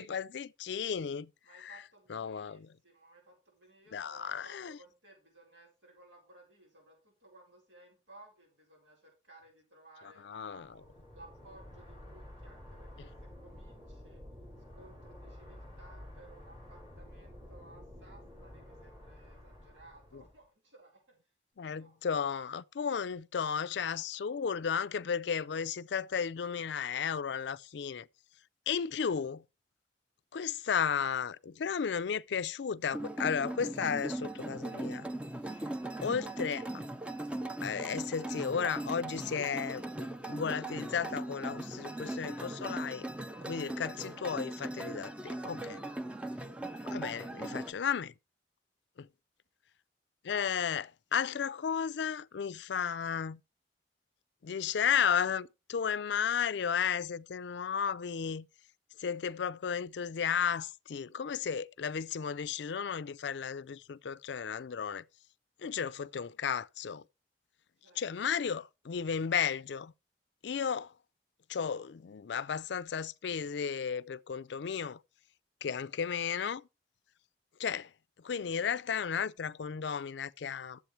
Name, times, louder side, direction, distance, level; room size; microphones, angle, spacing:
voice 1, 0.0-1.8 2.1-2.7 3.9-4.8 10.2-10.7 13.0-13.1 20.1-20.2 21.6-28.1 28.7-29.4 30.3-35.1 36.0-36.7 37.6-43.1 43.5-45.8 46.9-48.1 49.0-49.1 50.2-53.4 54.4-58.5 59.0-65.0 65.6-67.0 68.0-69.9 70.4-70.9 71.5-75.0 75.6-76.6 77.6-77.9 78.2-80.8, left 7 dB, 70° left, 0.4 m, -34 dB
voice 2, 1.4-10.9 11.1-14.2 14.7-21.0 21.7-22.0 67.8-68.0, right 2 dB, 85° right, 4.5 m, -59 dB
sound 1, 10.6-20.4, left 1 dB, 25° right, 3.2 m, -51 dB
sound 2, 32.9-47.7, right 1 dB, 5° right, 0.5 m, -39 dB
10.5 x 7.6 x 4.4 m
head